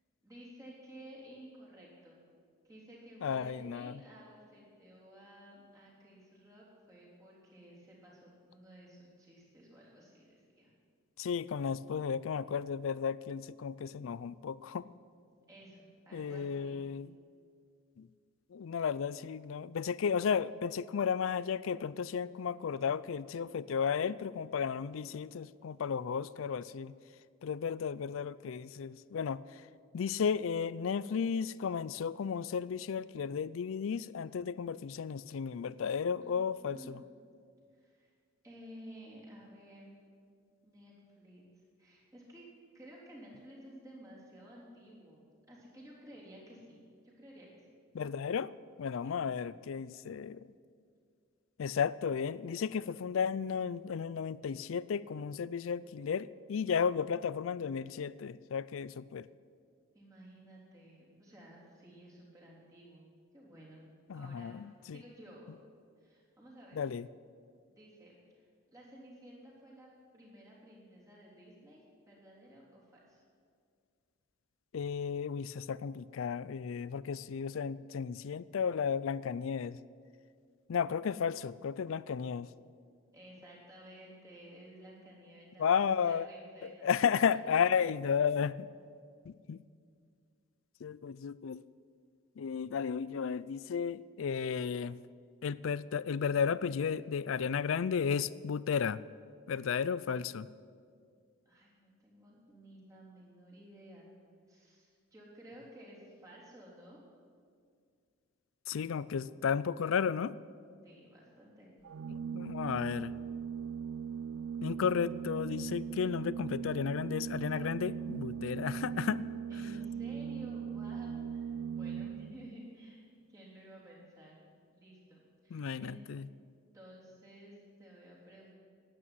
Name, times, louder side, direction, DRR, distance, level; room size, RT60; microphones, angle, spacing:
voice 1, 0.2-2.2 2.6-10.7 15.5-16.8 35.6-35.8 36.2-36.3 36.7-37.1 37.7-38.1 38.4-40.0 40.6-41.4 41.8-42.5 42.7-46.8 47.0-47.6 49.0-49.1 59.9-63.1 63.3-63.8 64.1-64.6 64.9-65.5 66.0-66.8 67.7-73.2 83.1-87.6 101.5-104.1 104.5-107.0 110.8-111.8 119.5-123.0 123.3-124.5 124.8-126.1 126.7-128.5, equal, 15° right, -5 dB, 3.4 m, -54 dB
voice 2, 3.2-4.0 11.2-14.9 16.1-17.1 18.0-18.1 18.5-26.9 27.4-29.6 29.9-36.8 47.9-48.5 48.8-50.4 51.6-59.2 64.1-65.0 66.7-67.1 74.7-79.8 80.7-82.5 85.6-86.3 86.8-88.7 89.3-89.6 90.8-91.6 92.4-95.0 95.4-99.0 99.5-100.5 108.7-110.4 112.3-113.1 114.6-119.2 125.5-126.3, left 6 dB, 70° left, 19 dB, 0.4 m, -33 dB
Organ, 111.8-122.6, right 7 dB, 80° right, 0.4 m, -39 dB
12.5 x 8.9 x 9.2 m, 2.2 s
head